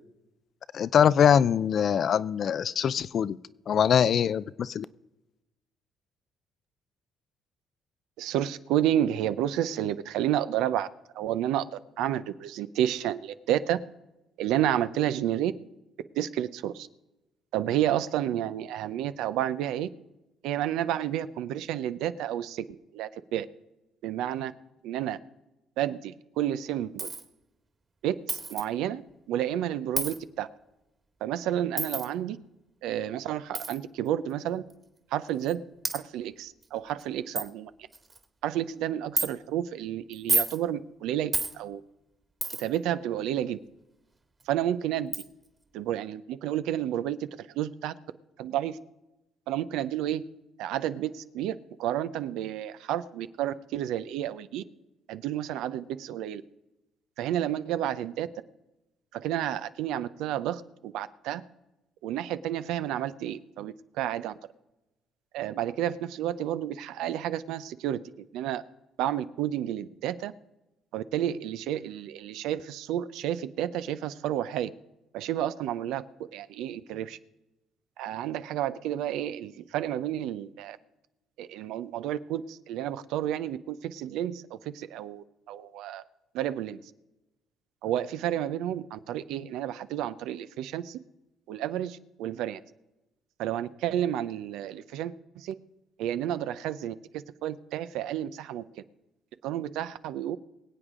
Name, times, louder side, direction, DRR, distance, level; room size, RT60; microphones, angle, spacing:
voice 1, 0.7-3.4 3.7-4.9, left 8 dB, 55° left, 17 dB, 0.4 m, -23 dB
voice 2, 8.2-10.9 11.2-11.6 12.0-13.8 14.4-15.5 16.2-16.9 17.5-19.9 20.4-22.6 22.9-23.5 24.0-24.5 24.8-25.2 25.8-27.1 28.0-29.0 29.3-30.5 31.2-32.4 32.8-34.6 35.1-35.6 35.9-37.7 38.4-41.8 42.6-43.6 44.5-45.1 45.7-47.2 47.6-47.9 48.4-48.8 49.5-50.2 50.6-54.6 55.1-56.4 57.2-58.3 59.1-61.4 62.0-64.3 65.3-68.0 68.3-68.6 69.0-70.3 70.9-74.7 75.1-76.0 76.3-77.2 78.0-80.8 81.4-86.0 86.3-86.8 87.8-91.0 91.5-92.6 93.4-95.5 96.0-98.6 99.4-100.4, right 11 dB, 80° right, 13 dB, 0.6 m, -30 dB
Coin (dropping), 27.0-27.2 28.3-28.6 30.0-30.2 31.8-32.1 33.5-33.7 34.7-34.8 35.5-35.6 35.8-36.0 36.6-36.7 37.0-37.1 37.4-37.5 37.9-38.2 39.2-39.3 40.1-40.6 41.3-41.5 42.4-42.8 44.4-44.5 45.1-45.3, right 3 dB, 25° right, 1.7 m, -29 dB
23.5 x 8.2 x 3.7 m, 0.99 s
cardioid pair, 85°, 0 cm